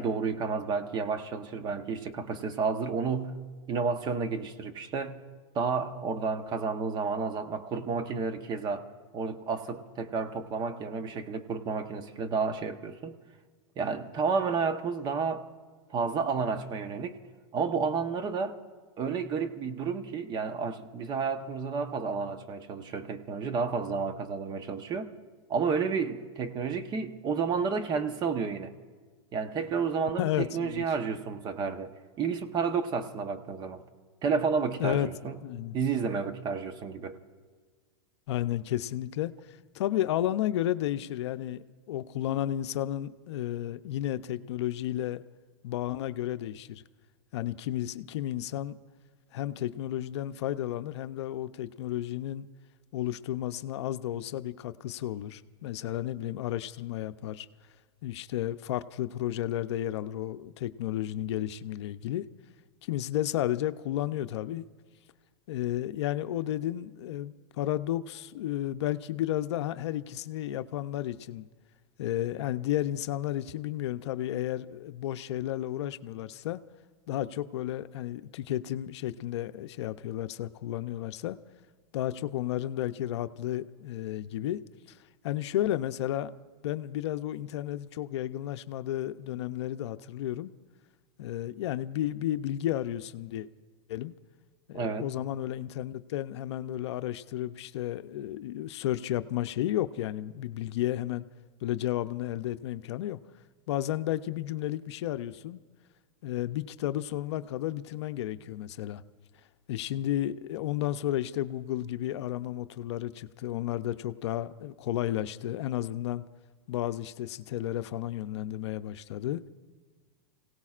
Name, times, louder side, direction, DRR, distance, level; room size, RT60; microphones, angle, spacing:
voice 1, 0.0-3.4 3.7-5.2 5.5-8.9 9.1-13.2 13.8-15.4 15.9-17.2 17.5-18.6 19.0-25.1 25.5-28.7 29.3-33.8 34.2-35.4 35.7-37.2 94.7-95.1, right 5 dB, 30° right, 8 dB, 1.0 m, -31 dB
voice 2, 30.2-30.8 34.8-35.1 35.4-35.8 38.3-45.2 45.6-46.8 47.3-48.7 49.3-52.5 52.9-57.5 58.0-62.3 62.8-64.6 65.5-71.5 72.0-76.6 77.1-81.4 81.9-84.6 84.9-85.0 85.2-86.3 86.6-90.5 91.2-93.5 93.9-94.1 94.7-101.2 101.6-103.2 103.7-105.6 106.2-109.0 109.7-116.2 116.7-119.5, left 13 dB, 70° left, 11 dB, 0.6 m, -32 dB
29.5 x 17.0 x 2.5 m, 1.5 s
supercardioid pair, 140°, 15 cm